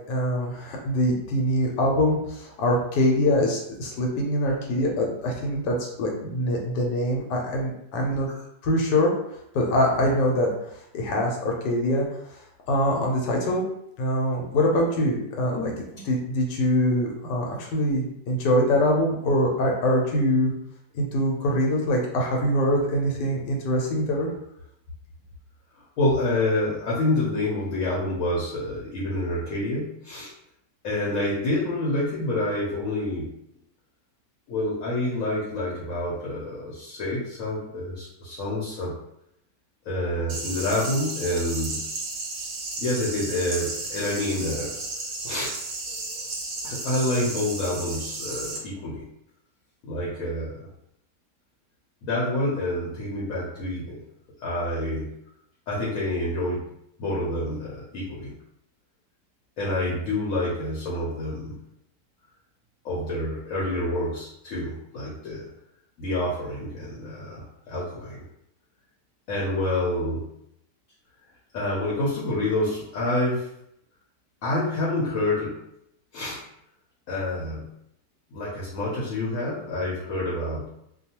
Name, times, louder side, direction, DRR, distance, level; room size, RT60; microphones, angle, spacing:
voice 1, 0.1-8.3 8.6-9.1 9.5-12.0 12.7-13.7 14.0-15.7 16.0-20.5 20.9-24.3, left 1 dB, 85° left, 0 dB, 1.2 m, -24 dB
voice 2, 25.7-30.3 30.8-33.3 34.5-38.9 39.8-41.9 42.8-44.8 45.2-45.5 46.6-49.1 49.8-50.6 52.0-54.0 54.4-55.1 55.7-56.7 57.0-58.3 59.6-61.6 62.8-65.5 66.0-68.3 69.3-70.3 71.5-73.5 74.4-75.6 76.1-76.4 77.1-77.7 78.3-80.7, left 1 dB, 60° left, -6 dB, 1.0 m, -28 dB
sound 1, 40.3-48.6, right 2 dB, 60° right, 0.6 m, -33 dB
2.6 x 2.3 x 2.8 m, 0.78 s
omnidirectional pair, 1.8 m